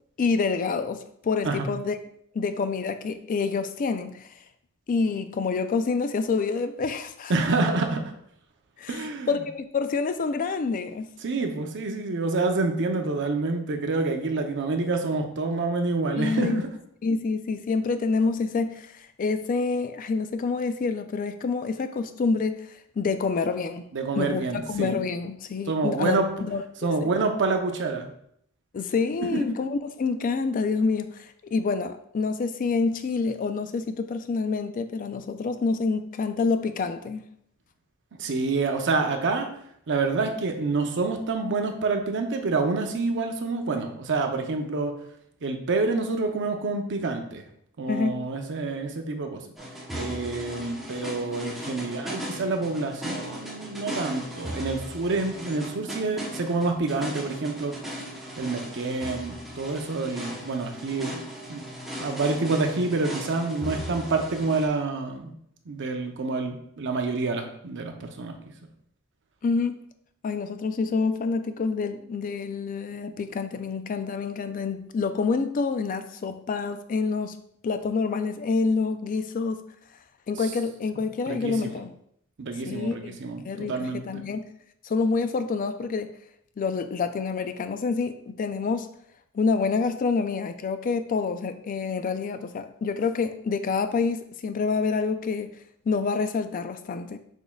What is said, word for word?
y delgados por el tipo Ajá. de, de comida que ellos tienen. Y como yo cocino, se ha subido de peso porque mis porciones son grandes. Sí, pues sí, sí, sí, o sea, se entiende totalmente. Creo que aquí en Latinoamérica somos todos más o menos iguales. Sí, sí, sí, sí, siempre tenemos ese, ese, ay, no sé cómo decirlo, pero es como esa costumbre de comer bien. De Nos comer bien, gusta comer sí. bien, sí. Somos buenos, A- somos donde buenos para la cuchara. Sí, cómo nos encanta, Dios mío. Y bueno, no sé si en Chile o no sé si tú personalmente, pero a nosotros nos encanta lo picante. Sí, o sea, acá la verdad es que no somos tan buenos para el picante, pero aún así igual somos buenos. O sea, por ejemplo, el pebre nosotros lo comemos con picante, Ujú. como ese, ese tipo de cosas. Eh, pero en general, quizás la población no tanto. En el sur, es- en el sur sí es- se come más picante, por ejemplo, el merquén, todo eso. el- bueno, aquí hay varios tipos de ají, pero quizás no es tan parte como de la, del, como el- la mayoría de las, de las personas, quizás. Ujú. Ay, nosotros sí somos fanáticos del, del eh, picante, me encanta, me encanta. En- lo como en todo, en las sopas, en los platos normales, en los guisos, en cualquier, en cualquiera yo lo meto. Riquísimo, riquísimo, Sí, riquísimo, qué rico. Es que totalmente. también somos muy afortunados porque los latinoamericanos en sí tenemos una buena gastronomía y creo que todos eh, en realidad, o sea, yo creo que de cada país siempre va a haber algo que nos va a resaltar bastante.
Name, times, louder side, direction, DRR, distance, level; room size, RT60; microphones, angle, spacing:
voice 1, 0.2-2.0 2.3-4.3 4.9-7.3 8.8-11.1 16.2-16.7 17.0-22.7 23.0-23.8 24.1-26.6 27.0-27.1 28.7-37.2 47.9-48.2 69.4-69.8 70.2-77.3 77.6-79.6 80.3-81.9 82.7-83.2 83.4-84.5 84.8-86.1 86.6-88.9 89.3-95.5 95.9-97.2, left 4 dB, 35° left, 9 dB, 0.3 m, -27 dB
voice 2, 7.3-8.0 8.9-9.3 11.2-16.7 23.9-25.0 25.7-26.3 26.8-28.1 29.3-29.4 38.2-39.5 39.9-44.9 45.4-47.4 47.8-49.4 49.9-57.7 58.4-61.2 61.5-61.6 62.0-65.3 65.7-68.3 81.3-81.7 82.4-84.2, right 3 dB, 55° right, 5 dB, 0.6 m, -27 dB
sound 1, 49.6-64.7, equal, ahead, 0.8 m, -37 dB
6.3 x 3.5 x 2.3 m, 0.69 s
head